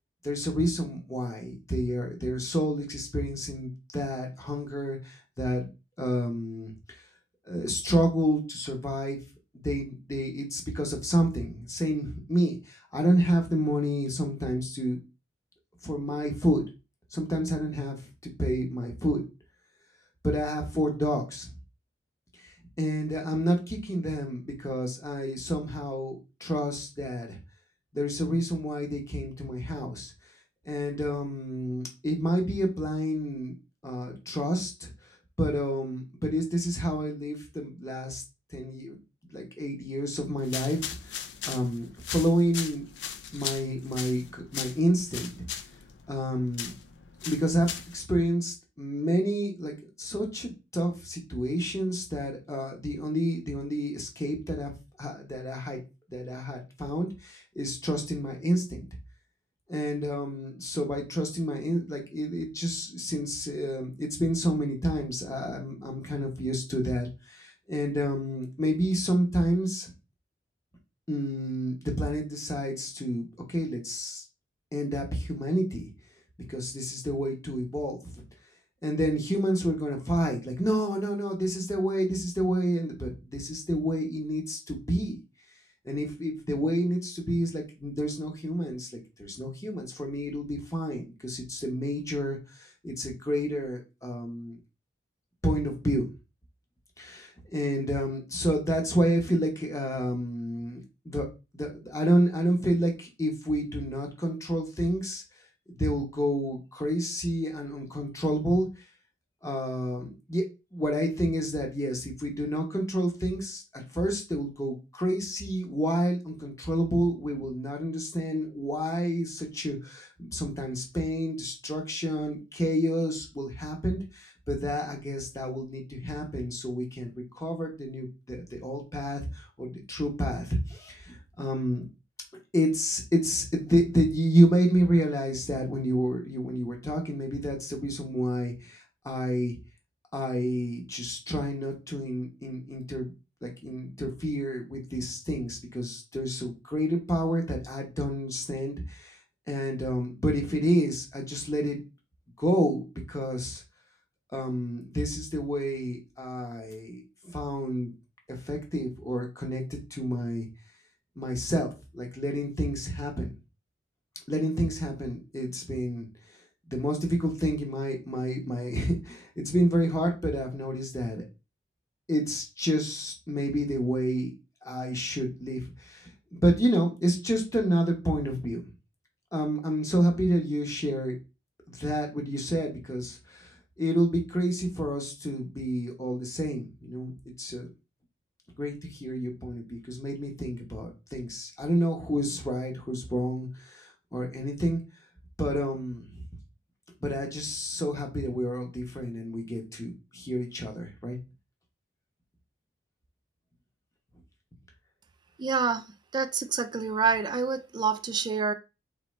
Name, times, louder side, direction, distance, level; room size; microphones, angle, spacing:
voice 1, 0.2-5.7 6.0-6.7 7.5-9.2 9.5-15.0 15.8-16.6 17.1-18.0 18.2-19.2 20.2-21.5 22.4-27.4 27.9-30.1 30.7-33.5 33.8-34.9 35.4-38.2 38.5-39.0 39.2-41.2 41.4-42.9 43.3-45.5 46.1-46.7 47.2-54.7 55.0-55.8 56.1-58.8 59.7-69.9 71.1-74.2 74.7-75.9 76.5-78.1 78.8-85.2 85.8-88.9 89.2-94.6 95.4-96.1 97.0-101.3 101.5-105.2 105.7-108.7 109.4-110.4 110.7-131.8 132.5-139.6 140.1-143.1 143.4-149.2 149.5-151.8 152.4-153.6 154.3-157.9 158.3-160.5 161.2-163.4 164.3-166.1 166.7-171.2 172.1-174.3 174.6-178.6 179.3-181.2 181.7-183.5 183.8-187.1 187.4-187.7 188.6-194.8 195.4-196.2 197.0-201.2, equal, 20° left, 1.0 m, -29 dB
sound 1, 40.4-48.1, left 9 dB, 80° left, 0.5 m, -39 dB
voice 2, 205.4-205.8 206.1-208.5, right 5 dB, 25° right, 0.3 m, -27 dB
4.0 x 3.8 x 3.2 m
head